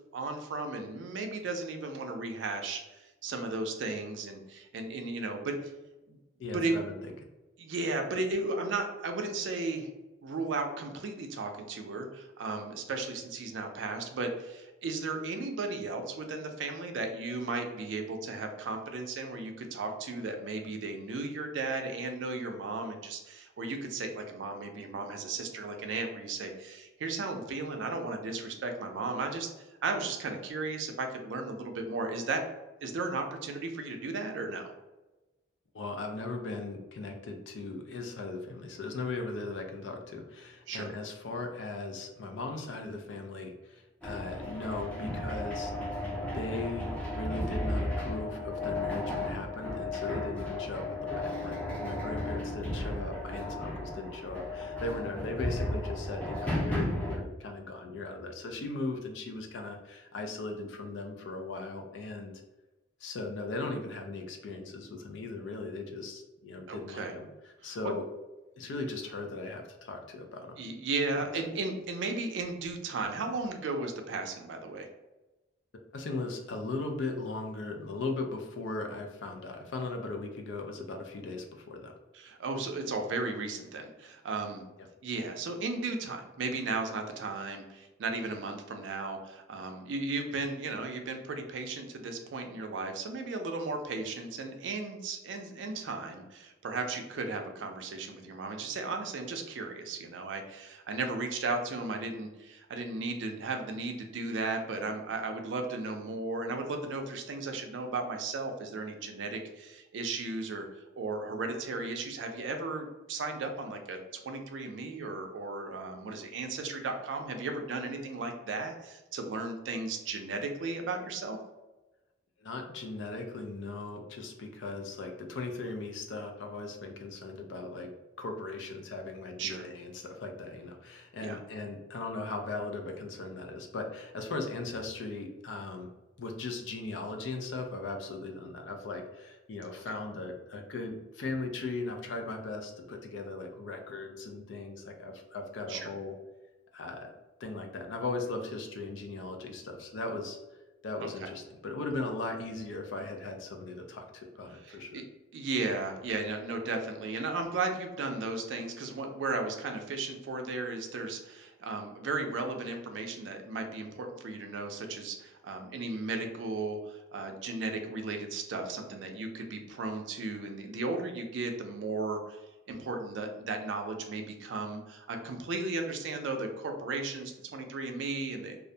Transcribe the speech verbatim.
on from and maybe doesn't even want to rehash some of those things and and and you know but Yeah, but that's what it I've been thinking. yeah but it, it, I'm not I wouldn't say rule out completely talking to her, um especially since he's now passed. But is there anybody else within the family that you might be able to have confidence in, where you could talk to, that maybe they knew your dad and know your mom, and just where you could say, like a mom, maybe your mom has a sister, like an aunt, where you say, here's how I'm feeling, I don't want to disrespect my mom, i just I was just kind of curious if I could learn a little bit more. Is that is there an opportunity for you to do that or no? Well, I've never been connected to his side of the family, so there's nobody over there that I can talk to. And Sure. as far as my mom's side of the family, uh, no, because they really did not approve of their marriage when it happened, and so they didn't even show up at the wedding. Like, my grandparents didn't show up, my aunts and uncles didn't show up. They were there. They basically just said, you know, you're you're kind of gone, you're out of there. So she moved, and she was kind of isolated from them for a while, and so, no, they don't even have any experiences with him either, really, they just, you know, didn't like Okay. him. What So, it's really just her that I have to talk to about him. Y yeah, and and and maybe in due time. How long ago was the passing, by the way? The passing was a little bit longer a little bit before I found out. I found out about a week ago, it was about a few days before that. Oh, so it's all very recent then. Um, Yeah. yeah, so in due time, maybe now's not the time, not even a month from now. Um, you, you've been, you know, you've been pretty patient to this point in your life, so maybe a little more patience, and in s- in in time, perhaps you could have a conversation with your mom and just say, honestly, I'm just curious. You know, I I never reached out to him. I didn't I didn't need to have the need to do that, but I'm I, I would love to know more, and I would love to know if there's things I should know about myself. Is there any genetic issues or or hereditary issues? Have you ever signed up on like a twenty-three and me or or um, what is it, ancestry dot com? Have you ever done anything like that to learn things genetically about yourself? Not genetically, no, just because, like, the twenty-three and me stuff, I've always been concerned about, like, corporations having my Sure. D N A and stuff like that, you know? Yeah. And and I don't know how valid of a concern that is, but as far as ancestry, um, with just genealogy and stuff, I've absolutely done that. I've, like, you know, Okay. found a a good family tree, and I've tried my best to put together, like, records and things, like, I've I've got a Sure. whole, uh, thing like that, and I've always loved history and genealogy stuff, so that was that was Okay. interesting, but it would've been a lot easier if I had had somebody to talk to about it for Y- sure. Yeah, yeah, no, no, definitely, and I'm glad you've done those things, because what where I was kind of fishing for there is there's um, very relevant information that might be important for you to know, such as um, any medical, uh, genetic related stuff, something that you could be prone to, and the, the older you get, the more important that that knowledge may become. I completely understand though the corporations, the twenty-three and me, and the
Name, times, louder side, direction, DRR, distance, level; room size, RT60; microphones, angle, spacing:
voice 1, 0.1-5.7 6.1-6.2 6.5-6.9 7.6-9.9 10.2-29.5 29.8-32.4 32.8-34.7 40.7-40.9 56.4-56.8 66.7-67.1 67.6-67.8 68.8-68.9 70.6-74.9 82.1-84.7 85.0-110.7 111.0-121.4 129.4-129.7 131.2-131.4 145.7-145.9 151.0-151.3 154.6-155.0 155.3-172.4 172.7-178.6, right 3 dB, 90° right, 5 dB, 0.4 m, -35 dB
voice 2, 6.4-6.9 35.7-45.7 46.2-62.3 63.0-67.3 67.6-68.0 68.6-70.6 75.9-82.0 122.4-127.9 128.2-135.9 136.2-146.1 146.7-147.1 147.4-150.4 150.8-155.0, left 3 dB, 90° left, 4 dB, 0.4 m, -38 dB
sound 1, 44.0-57.2, left 1 dB, 10° left, 0.4 m, -34 dB
2.4 x 2.1 x 2.7 m, 1.1 s
head